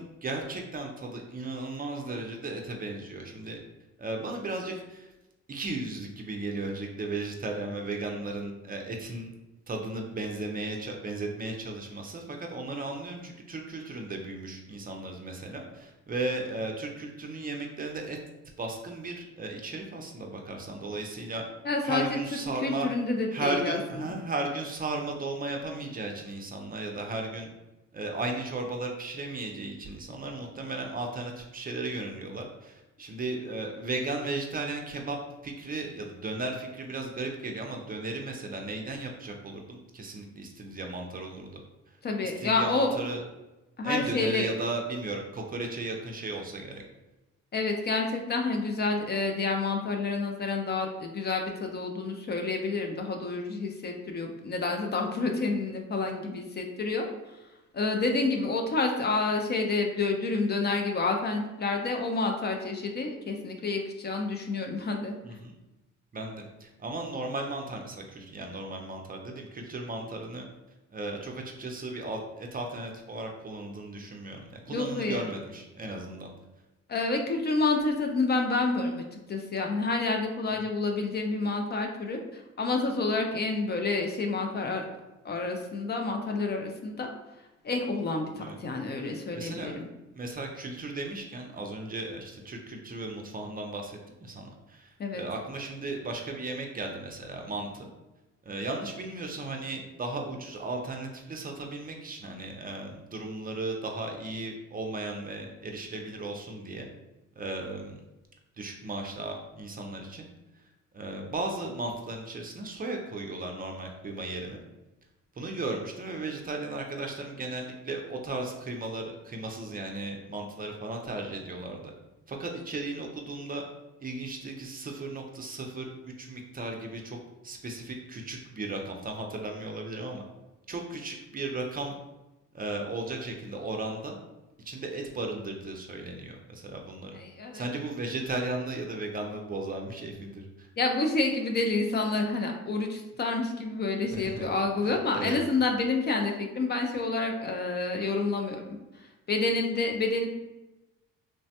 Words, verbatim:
Gerçekten tadı inanılmaz derecede ete benziyor. Şimdi e, bana birazcık ikiyüzlülük gibi geliyor öncelikle vejetaryen ve veganların e, etin tadını benzemeye ça- benzetmeye çalışması. Fakat onları anlıyorum çünkü Türk kültüründe büyümüş insanlarız mesela. Ve e, Türk kültürünün yemeklerinde et baskın bir e, içerik aslında bakarsan. Dolayısıyla Yani her gün sadece Türk sarma, kültüründe de her değil gün ha, aslında. her gün sarma dolma yapamayacağı için insanlar ya da her gün e, aynı çorbaları pişiremeyeceği için insanlar muhtemelen alternatif bir şeylere yöneliyorlar. Şimdi e, vegan, vejetaryen kebap fikri ya da döner fikri biraz garip geliyor ama döneri mesela neyden yapacak olurdum? Kesinlikle istiridye mantar olurdu. Tabii İstiridye ya o mantarı her en döneri ya şeyle da bilmiyorum kokoreçe yakın şey olsa gerek. evet gerçekten hani güzel e, diğer mantarlara nazaran daha güzel bir tadı olduğunu söyleyebilirim. Daha doyurucu hissettiriyor. Nedense daha proteinli falan gibi hissettiriyor. E, dediğin gibi o tarz a, şeyde dö- dürüm döner gibi alternatiflerde o mantar çeşidi kesinlikle yakışacağını düşünüyorum ben de. Hı hı. Ben de. Ama normal mantar mesela kült yani normal mantar dediğim kültür mantarını e, çok açıkçası bir al- et alternatif olarak kullanıldığını düşünmüyorum. Yani Yok kullanımını hayır. görmedim en azından. Ee, ve kültür mantarı tadını ben beğenmiyorum açıkçası yani her yerde kolayca bulabileceğim bir mantar türü ama tat olarak en böyle şey mantar ar- arasında mantarlar arasında ek olan bir Evet. tat yani öyle Mesela söyleyebilirim. mesela kültür demişken az önce işte Türk kültürü ve mutfağından bahsettim ya sana. E, Evet. aklıma şimdi başka bir yemek geldi mesela mantı. E, yanlış bilmiyorsam hani daha ucuz alternatifli satabilmek için hani e, durumları daha iyi olmayan ve erişilebilir olsun diye e, düşük maaşlı insanlar için e, bazı mantıların içerisine soya koyuyorlar normal kıyma yerine. Bunu görmüştüm ve vejetaryen arkadaşlarım genellikle o tarz kıymalar, kıymasız yani mantıları falan tercih ediyorlardı. Fakat içeriğini okuduğumda ilginçti ki sıfır nokta sıfır üç miktar gibi çok spesifik küçük bir rakam. Tam hatırlamıyor olabilirim ama çok küçük bir rakam e, olacak şekilde oranda içinde et barındırdığı söyleniyor mesela bunların. Ay, evet. Sence bu vejetaryenliği ya da veganlığı bozan bir şey midir? Ya bu şey gibi değil insanlar hani oruç tutarmış gibi böyle şey yapıyor algılıyor ama en Evet. azından benim kendi fikrim ben şey olarak e, yorumlamıyorum. Bedenimde beden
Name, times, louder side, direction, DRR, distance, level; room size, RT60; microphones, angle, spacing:
voice 1, 0.0-3.6 4.0-5.1 5.5-9.3 9.7-18.2 18.6-21.5 21.8-22.9 23.3-27.5 27.9-35.2 35.4-41.6 42.4-43.2 43.8-46.8 65.2-65.6 66.1-70.5 70.9-76.3 88.4-88.6 89.0-89.8 90.1-97.9 98.4-106.9 107.4-108.0 108.6-110.3 110.9-114.6 115.4-121.9 122.3-123.6 124.0-127.2 127.4-130.2 130.7-131.9 132.5-134.2 134.6-137.2 137.5-140.7 144.1-144.5 144.8-145.4, right 2 dB, 30° right, 2 dB, 0.4 m, -35 dB
voice 2, 21.7-22.1 22.6-23.8 42.0-42.9 43.8-44.5 47.5-57.0 57.7-65.1 74.7-75.3 76.9-79.0 79.3-84.8 85.2-87.1 87.6-89.8 95.0-95.2 137.1-137.6 140.8-150.3, left 3 dB, 35° left, 3 dB, 0.4 m, -29 dB
3.2 x 2.1 x 2.8 m, 1.0 s
cardioid pair, 90°, 30 cm